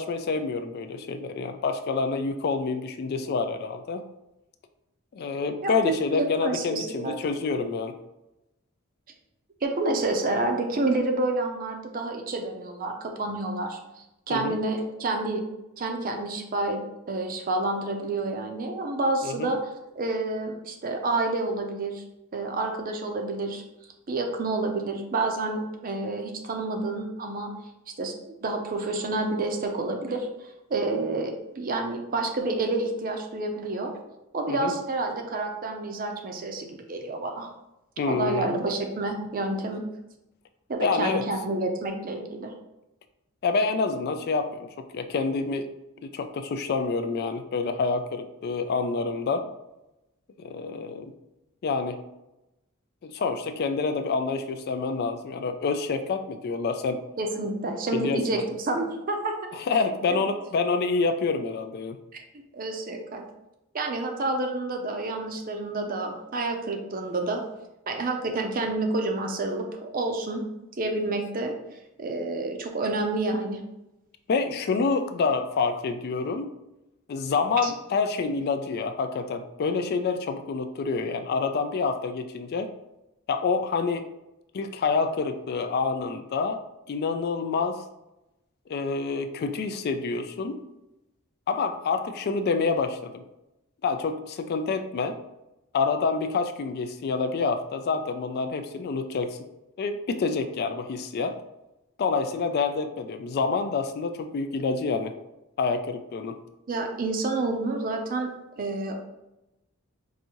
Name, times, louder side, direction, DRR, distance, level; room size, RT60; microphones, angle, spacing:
voice 1, 0.0-4.0 5.1-7.9 14.3-14.6 19.2-19.5 34.5-34.7 38.0-38.5 40.8-41.2 43.4-45.7 46.0-49.4 50.4-51.1 51.6-52.0 53.0-57.0 57.9-58.4 59.5-62.0 74.3-76.5 77.1-82.7 83.3-84.1 84.5-87.8 88.7-90.6 91.5-93.2 93.8-95.2 95.7-99.4 99.8-101.3 102.0-105.1 105.6-106.4, left 4 dB, 50° left, 8 dB, 0.3 m, -27 dB
voice 2, 5.6-7.1 9.6-13.8 14.3-15.4 15.8-16.8 17.1-19.6 20.0-22.0 22.3-23.6 24.1-27.5 28.0-30.3 30.7-33.9 34.3-37.5 38.1-39.8 40.7-42.5 57.2-59.5 60.1-60.2 62.1-62.2 62.5-63.2 63.7-67.4 67.9-70.4 70.8-71.5 72.0-73.6 77.6-77.7 106.7-108.3 108.6-109.0, right 2 dB, 40° right, 4 dB, 0.5 m, -29 dB
4.8 x 2.6 x 2.9 m, 0.94 s
head